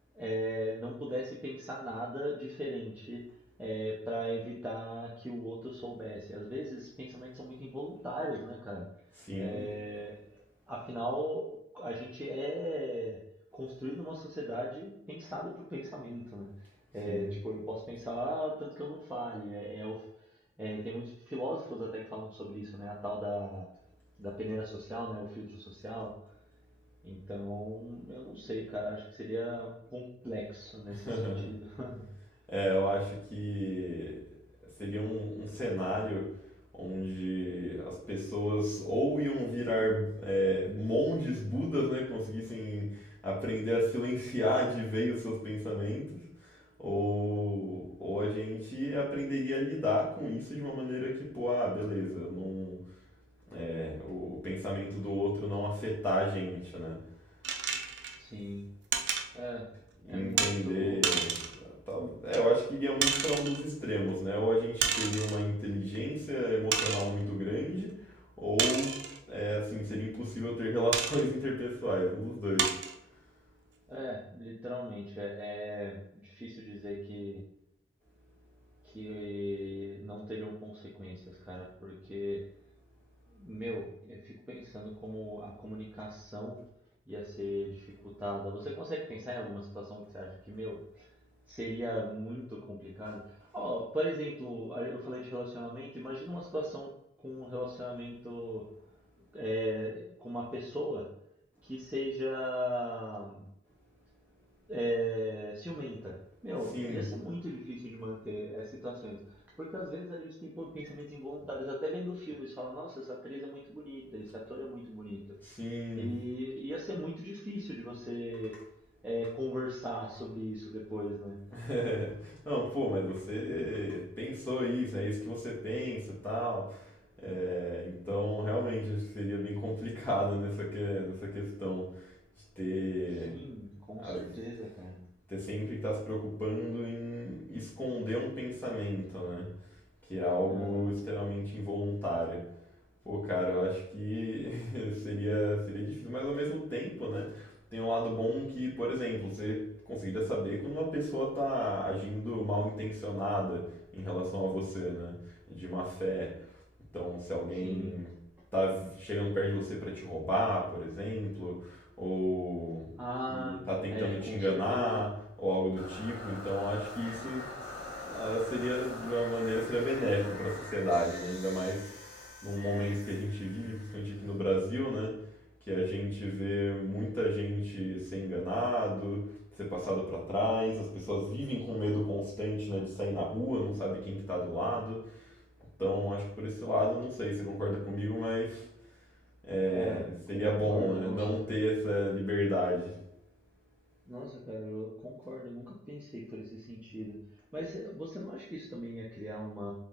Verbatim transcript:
é, não pudesse pensar nada diferente para evitar que o outro soubesse. Às vezes esses pensamentos são muito involuntários, né, cara? Sim, É, afinal, a gente é construído numa sociedade pensada para o pensamento, né? É, sim. tipo, eu posso pensar tanto que eu não fale. É, é o- é, tem muitos filósofos até que falam sobre isso, né? A tal da, da peneira social, né? O filtro social. Então, eu não sei, cara. Acho que seria complexo nesse sentido. É, eu acho que seria um, um cenário onde as pessoas ou iam virar é, monges budas, né, conseguissem aprender a silenciar de vez os seus pensamentos, ou, ou a gente aprenderia a lidar com isso de uma maneira que, pô, ah, beleza, não, é, o pensamento do outro não afetar a gente, né? Sim. É, é Entender. muito. Tal. É, eu acho que iria muito para um dos extremos, né? Ou a gente teria uma inteligência emocional muito grande, ou é, assim, seria impossível ter relações interpessoais, um dos dois. É, literalmente. É, é difícil dizer que, que não teriam consequências, cara, porque, meu, eu fico pensando como a comunicação ia ser dificultada. Você consegue pensar em alguma situação que você acha que, meu, seria muito complicado? Ó, por exemplo, a- eu falei de relacionamento. Imagina uma situação com um relacionamento é, com uma pessoa que seja é, ciumenta. Meu, ia Sim, ser muito difícil de manter essas situações. Porque às vezes a gente tem pô, pensamentos involuntários, até vendo filmes, fala, nossa, essa atriz é muito bonita, esse ator é muito bonito. sim, E ia ser muito difícil de você é, conversar sobre isso depois, né? não, pô, mas você pensou isso, é isso que você pensa e tal. É, então, realmente, acho que seria bem complicado nessa, que- nessa questão de ter, Sim, com a- certeza, cara. ter sempre que estar se preocupando em esconder um pensamento, né? Que é algo Aham. extremamente involuntário. Pô, cara, eu acho que seria, seria difícil, mas ao mesmo tempo, né? Tem um lado bom que, por exemplo, você conseguiria saber quando uma pessoa está agindo mal intencionada em relação a você, né? De má fé. Então, se Sim. alguém tá chegando perto de você para te roubar, por exemplo, ou Ah, tá é, tentando te com certeza. enganar, ou algo do tipo, então acho que isso ah, seria, de uma maneira, seria benéfico para a sociedade, né? Ainda mais num momento que a gente vive, principalmente aqui no Brasil, né? Que a gente vê muita gente ser enganado, ser passado para trás, as pessoas vivem com medo constante, né, de sair na rua, não sabe quem que tá do lado. Então, acho que por esse lado, não sei se você concorda comigo, mas É, é, seria bom, concordo, né, nossa. não ter essa liberdade. Nossa, cara, eu concordo, eu nunca pensei por esse sentido. Mas eh, você não acha que isso também ia criar uma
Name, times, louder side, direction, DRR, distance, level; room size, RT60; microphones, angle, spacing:
voice 1, 0.1-3.2 3.6-8.9 9.4-13.2 13.5-16.5 16.9-23.7 24.2-26.1 27.0-32.0 58.2-58.6 59.3-59.6 60.0-61.2 73.9-77.4 78.8-82.4 83.3-86.6 87.1-87.9 88.2-91.0 91.5-96.9 97.2-98.6 99.3-101.0 101.6-103.4 104.7-106.1 106.4-115.2 116.0-118.5 119.0-121.4 133.2-135.1 140.5-140.9 157.6-157.9 163.0-165.1 189.7-190.0 190.3-191.5 194.1-197.1 197.5-199.7, equal, 10° right, -6 dB, 0.6 m, -38 dB
voice 2, 9.3-9.7 17.0-17.4 30.9-31.5 32.5-34.2 34.8-36.3 36.8-42.8 43.2-46.0 46.8-52.8 53.5-57.0 60.1-61.4 61.9-67.9 68.4-68.9 69.3-72.7 106.7-107.0 115.4-116.1 121.5-126.6 127.2-131.9 132.6-133.3 134.0-134.3 135.3-139.5 140.1-142.4 143.0-147.5 147.7-149.6 149.9-153.6 153.9-155.2 155.5-156.3 156.9-158.1 158.5-162.8 163.3-165.1 165.4-167.5 168.0-171.9 172.4-175.1 175.7-179.2 179.6-185.0 185.8-188.6 189.5-192.9, equal, 10° left, -6 dB, 1.4 m, -33 dB
sound 1, 57.4-58.2 58.9-59.3 60.4-60.5 61.0-61.6 62.3-62.4 63.0-63.6 64.8-65.4 65.9-66.0 66.7-67.1 68.6-69.2 70.9-71.2 71.9-72.0 72.6-72.9, right 6 dB, 80° right, 0.5 m, -31 dB
sound 2, 165.8-174.8, left 2 dB, 70° left, 1.1 m, -44 dB
3.8 x 3.5 x 3.7 m, 0.77 s
head